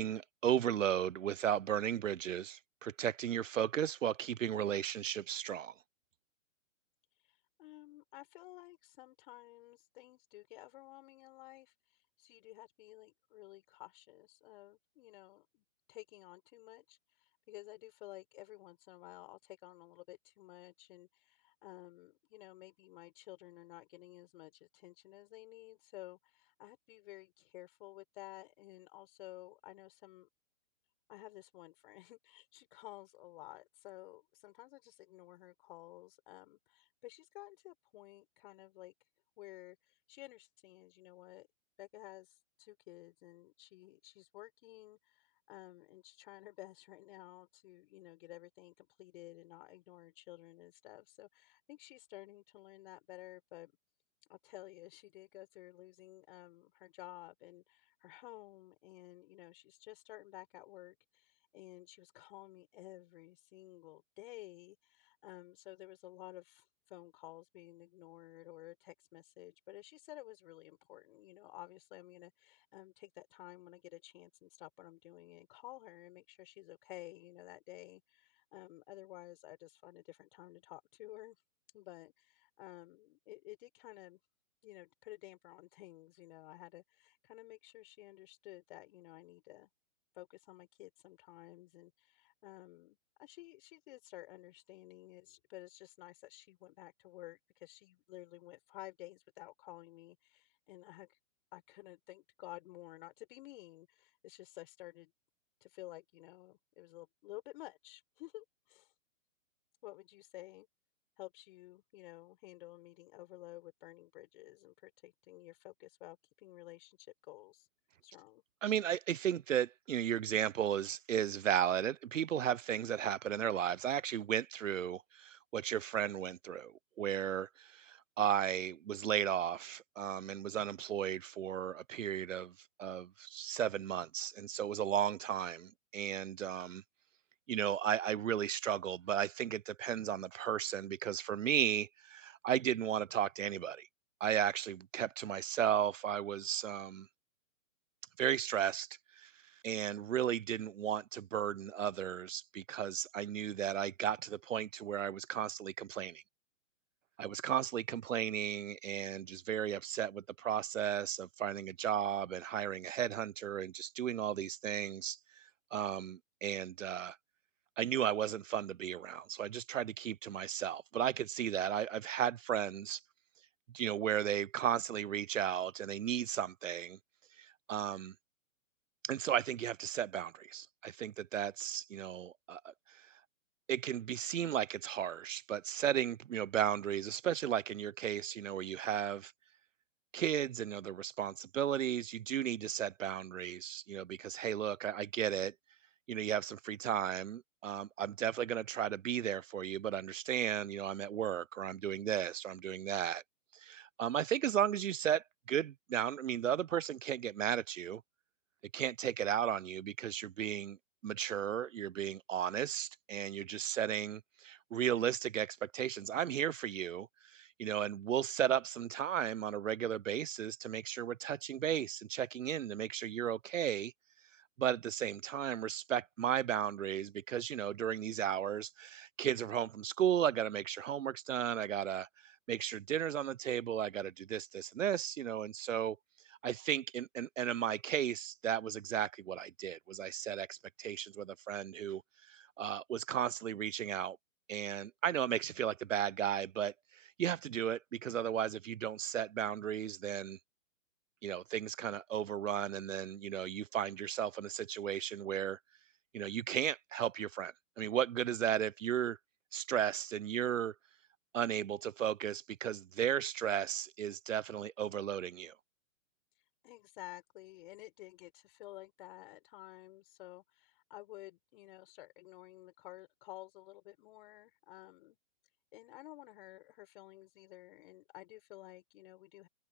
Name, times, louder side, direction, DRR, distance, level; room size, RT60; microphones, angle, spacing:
voice 1, 0.0-5.7 118.6-132.5 132.8-136.8 137.5-143.9 144.2-147.1 148.2-148.9 149.2-149.3 149.6-156.2 157.2-167.2 167.8-173.0 173.7-177.0 177.4-178.1 179.0-183.1 183.7-189.3 190.1-195.5 196.1-203.2 203.5-208.0 208.7-210.8 211.0-223.9 224.6-236.0 236.3-242.0 242.3-244.2 244.5-250.4 251.2-255.6 256.1-259.2 259.5-260.7 261.3-265.5, right 10 dB, 70° right, 0.9 m, -35 dB
voice 2, 7.3-11.7 12.2-30.3 31.1-38.9 39.4-39.8 40.1-41.5 41.8-53.7 54.3-81.4 81.7-84.2 84.6-89.7 90.1-101.2 101.5-105.1 105.6-108.9 109.8-110.7 111.2-117.7 118.0-118.4 266.6-275.2 275.7-279.5, left 18 dB, 40° left, 5.7 m, -53 dB
open air
hypercardioid pair, 140°, 40 cm